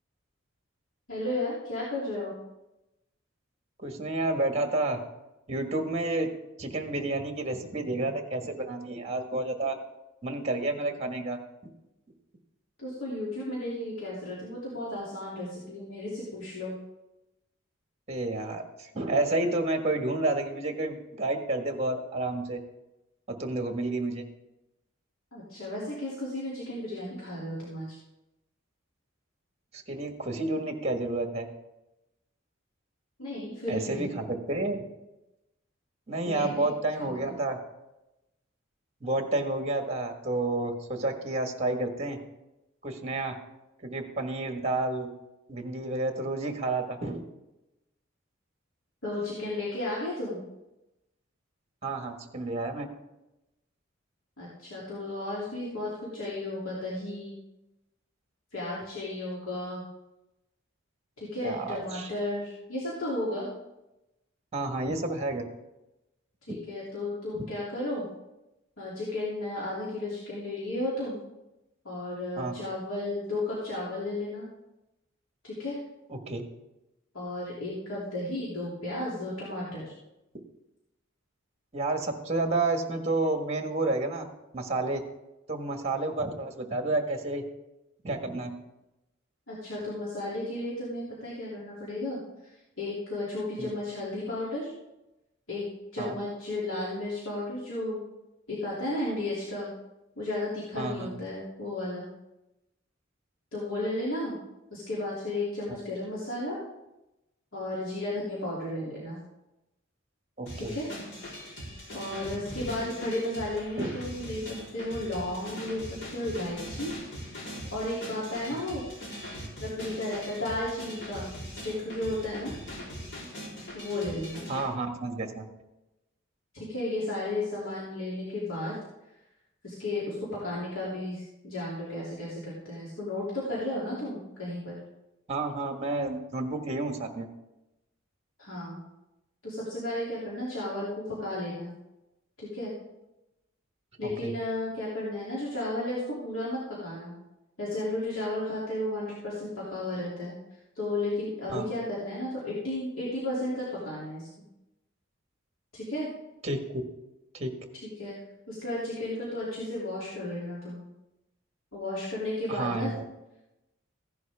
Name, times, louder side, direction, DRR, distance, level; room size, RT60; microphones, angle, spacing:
voice 1, 1.1-2.3 12.8-16.7 25.3-28.0 33.2-34.1 36.2-36.7 37.0-37.1 49.0-50.4 54.4-57.3 58.5-59.8 61.2-63.5 66.5-68.0 68.8-71.2 71.8-74.5 75.4-75.8 77.1-79.9 89.5-92.5 92.8-94.7 95.5-95.7 95.9-98.0 98.5-99.7 100.2-102.1 103.5-104.4 104.7-106.6 107.5-109.2 110.6-110.9 111.9-114.5 114.7-116.9 117.7-118.8 119.6-121.3 121.6-122.5 123.7-124.5 126.5-128.8 129.6-134.8 138.4-138.8 139.4-141.7 142.4-142.7 144.0-147.1 147.6-150.3 150.7-154.3 155.7-156.1 157.8-158.1 158.5-160.8 161.7-162.9, left 1 dB, 90° left, -7 dB, 3.0 m, -33 dB
voice 2, 3.8-5.0 5.5-6.3 6.6-9.8 10.2-11.4 18.1-22.6 23.3-24.2 29.7-31.5 33.7-34.8 36.1-37.6 39.0-42.2 42.8-43.3 43.8-45.1 45.5-47.2 51.8-52.9 61.4-62.1 64.5-65.6 67.3-67.4 72.4-72.5 76.1-76.4 81.7-84.3 84.5-85.0 85.5-87.4 88.0-88.5 93.6-93.7 96.0-96.2 100.8-101.1 110.4-110.8 113.8-113.9 118.5-118.6 124.5-125.5 135.3-137.3 144.0-144.3 151.5-151.7 156.4-156.8 157.3-157.5 162.5-163.0, right 2 dB, 30° right, 4 dB, 1.6 m, -30 dB
sound 1, 110.5-124.7, equal, 60° left, 3.8 m, -41 dB
15.5 x 10.5 x 3.6 m, 0.95 s
head